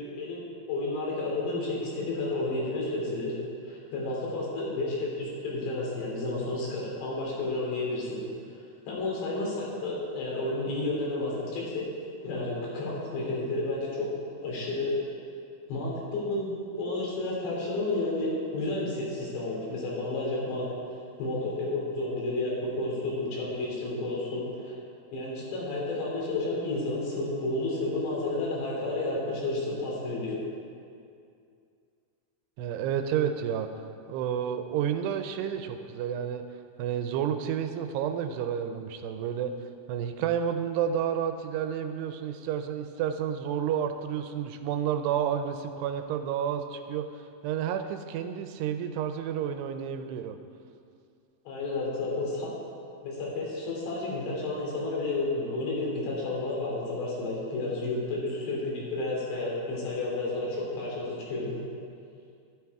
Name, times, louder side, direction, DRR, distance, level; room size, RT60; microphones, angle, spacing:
voice 1, 0.2-3.3 3.7-8.2 8.9-11.9 12.2-14.1 14.4-15.0 15.7-20.7 21.2-24.8 25.1-30.4 51.5-52.5 53.0-61.6, left 2 dB, 85° left, -4 dB, 5.2 m, -31 dB
voice 2, 32.6-33.7 34.1-36.4 36.8-39.5 39.9-50.4, right 9 dB, 80° right, 7 dB, 2.6 m, -30 dB
12.0 x 12.0 x 4.7 m, 2.4 s
omnidirectional pair, 4.9 m